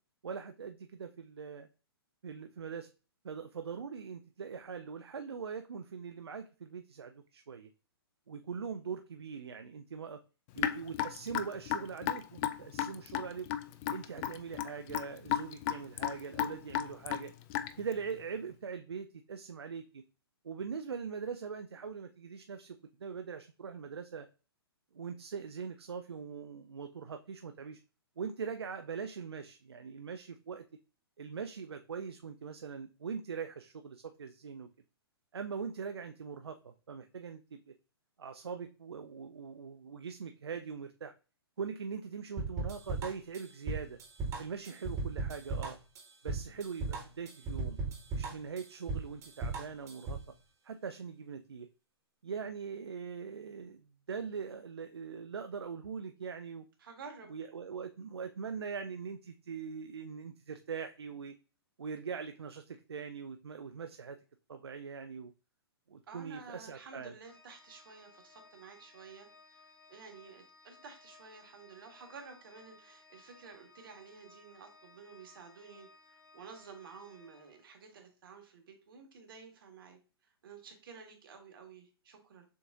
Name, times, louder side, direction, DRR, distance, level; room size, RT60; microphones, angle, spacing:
voice 1, 0.2-1.7 2.2-2.9 3.2-7.7 8.3-10.2 10.5-13.5 13.9-17.3 17.8-20.0 20.4-24.3 24.9-27.8 28.2-30.6 31.2-34.7 35.3-37.6 38.2-41.1 41.6-44.0 44.4-45.8 46.2-47.8 48.1-50.2 50.6-51.7 52.2-56.7 57.3-61.3 61.8-64.2 64.5-65.3 65.9-67.1, right 6 dB, 75° right, 7 dB, 0.5 m, -42 dB
Raindrop / Drip, 10.6-17.9, left 11 dB, 25° left, 0.3 m, -34 dB
sound 1, 42.4-50.3, right 3 dB, 25° right, 1.3 m, -37 dB
voice 2, 56.8-57.3 66.1-82.4, right 5 dB, 60° right, 4 dB, 1.5 m, -52 dB
Organ, 67.2-78.1, left 3 dB, 65° left, 2.6 m, -61 dB
6.9 x 3.0 x 2.4 m, 0.34 s
figure-of-eight pair, 120°, 13 cm